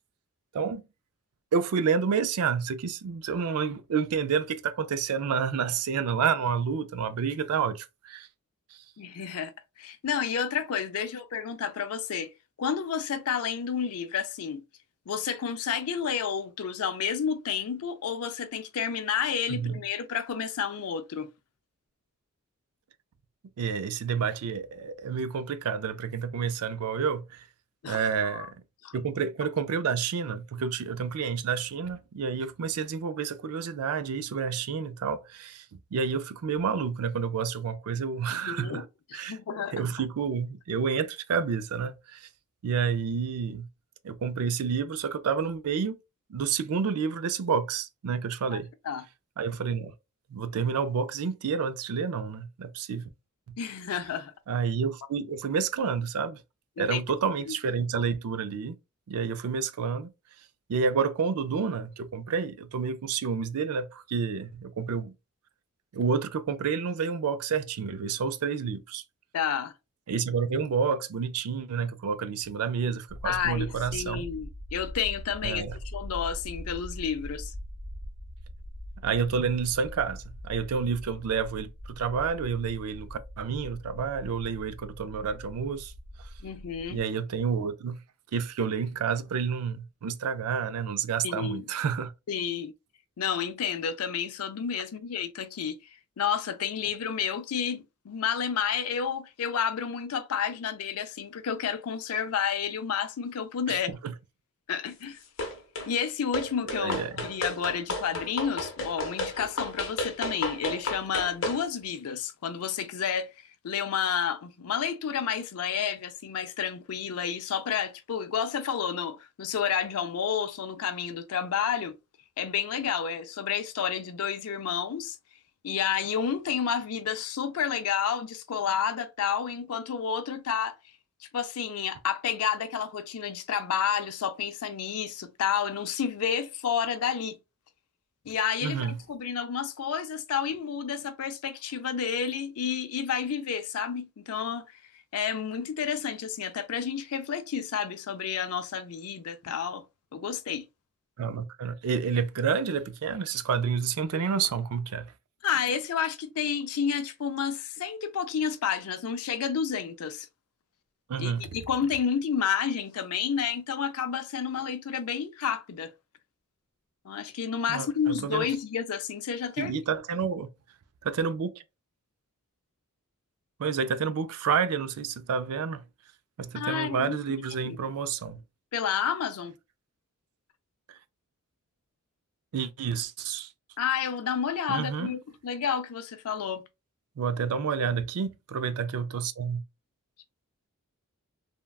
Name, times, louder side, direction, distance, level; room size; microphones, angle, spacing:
voice 1, 1.5-8.3 8.7-8.8 19.5-19.8 23.6-27.5 27.9-28.6 28.9-38.8 39.1-39.4 39.7-42.3 42.6-43.7 44.0-46.0 46.3-48.7 49.4-49.9 50.3-53.1 53.5-53.6 54.5-56.4 56.8-58.8 59.1-60.1 60.7-65.1 65.9-69.0 70.1-74.3 75.4-75.8 79.0-85.9 86.9-88.0 88.3-92.1 103.7-103.8 104.0-104.1 106.6-107.2 138.6-139.0 151.2-155.1 161.1-161.6 167.7-168.5 169.6-170.5 171.0-171.6 173.6-175.8 176.4-178.4 182.5-183.5 184.7-185.1 187.2-189.6, right 6 dB, 85° right, 0.4 m, -29 dB
voice 2, 9.0-9.5 9.8-12.3 12.6-14.6 15.1-21.3 27.8-28.5 28.8-29.0 38.3-38.8 39.1-39.9 48.5-48.6 48.9-49.0 53.6-54.3 56.8-57.0 57.5-57.6 69.3-69.7 73.2-75.6 75.9-77.5 86.4-87.0 91.2-91.6 92.3-92.7 93.2-95.8 96.2-104.0 104.7-105.2 105.9-113.3 113.6-121.9 122.4-125.2 125.6-130.8 131.2-137.4 138.3-144.6 145.1-149.8 150.1-150.7 155.4-160.3 161.2-165.9 167.0-169.8 176.5-177.8 178.7-179.5 183.8-186.6, left 7 dB, 80° left, 0.4 m, -30 dB
sound 1, 73.1-87.0, equal, 15° right, 0.9 m, -42 dB
sound 2, 105.4-105.9 106.3-111.6, left 2 dB, 60° left, 0.8 m, -32 dB
3.4 x 2.2 x 2.3 m
head